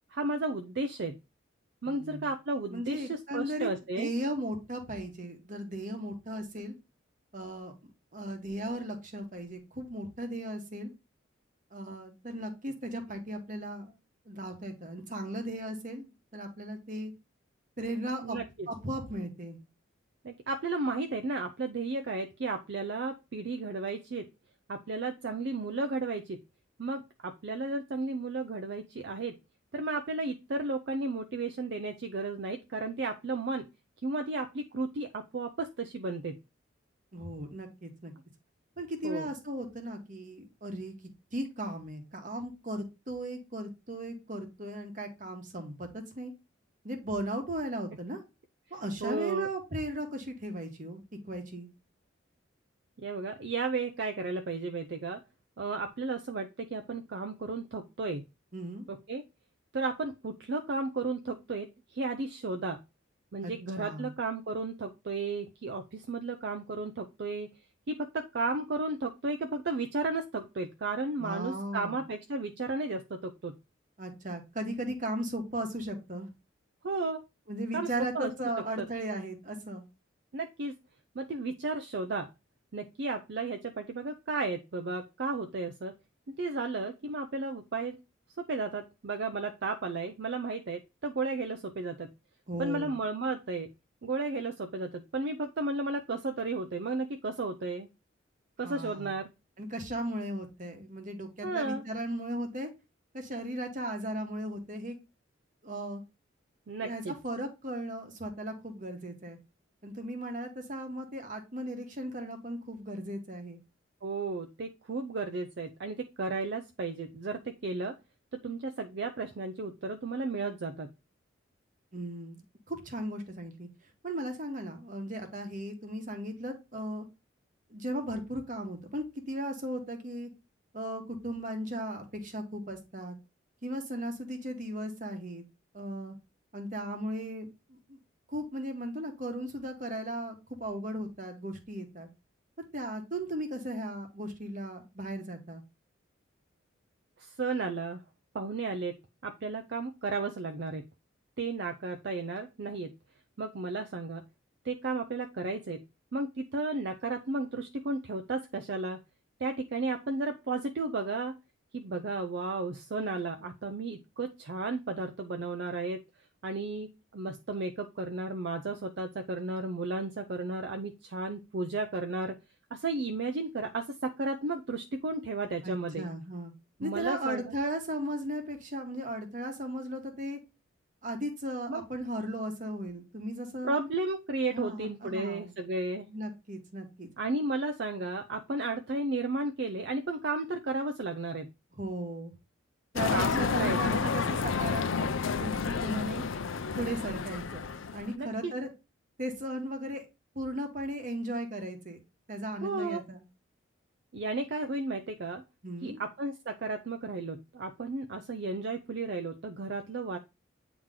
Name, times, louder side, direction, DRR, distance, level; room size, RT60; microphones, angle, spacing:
voice 1, 0.1-1.2 1.8-4.1 18.2-18.7 20.2-24.2 24.7-26.4 26.8-29.3 29.7-33.6 34.0-36.4 39.0-39.3 49.0-49.5 53.0-55.2 55.6-58.2 58.9-59.2 59.7-62.8 63.3-67.5 67.9-73.6 76.8-77.2 77.7-77.9 78.1-78.3 78.8-78.9 80.3-80.7 81.1-82.3 82.7-85.9 86.3-88.0 88.4-92.1 92.6-93.7 94.0-97.9 98.6-99.3 101.4-101.8 106.7-107.1 114.0-118.0 118.4-120.9 147.2-148.0 148.3-148.9 149.2-150.9 151.4-152.9 153.4-154.3 154.6-155.8 156.1-159.0 159.4-161.4 161.7-166.0 166.4-172.4 172.7-176.1 176.8-177.4 181.7-181.8 183.6-186.1 187.2-191.5 193.1-194.0 198.2-198.5 202.6-203.0 204.1-205.4 205.8-210.2, right 3 dB, 60° right, 5 dB, 0.5 m, -33 dB
voice 2, 1.8-2.3 2.7-6.7 7.3-7.7 8.1-10.9 11.7-13.9 14.3-17.1 17.8-18.4 18.7-19.6 37.1-38.1 38.8-40.9 41.3-46.3 46.8-48.2 48.7-51.0 51.3-51.7 58.5-58.9 63.4-63.5 63.8-64.1 71.2-72.0 74.0-76.3 77.5-79.9 92.5-93.0 98.6-99.1 99.6-102.7 103.1-104.9 105.6-106.0 106.8-109.4 109.8-113.6 121.9-122.4 122.7-123.7 124.0-127.1 127.7-130.3 130.7-133.1 133.6-135.4 135.7-136.1 136.5-138.0 138.3-142.1 142.7-145.6 175.6-176.5 176.8-180.4 181.0-183.7 184.5-185.5 186.1-187.1 191.7-192.3 192.9-196.2 196.8-198.7 199.2-200.0 200.3-202.0 202.3-203.2 205.6-206.0, right 1 dB, 40° right, 5 dB, 1.2 m, -36 dB
sound 1, 193.0-198.1, left 5 dB, 75° left, 0.5 m, -30 dB
8.8 x 3.0 x 3.7 m, 0.26 s
head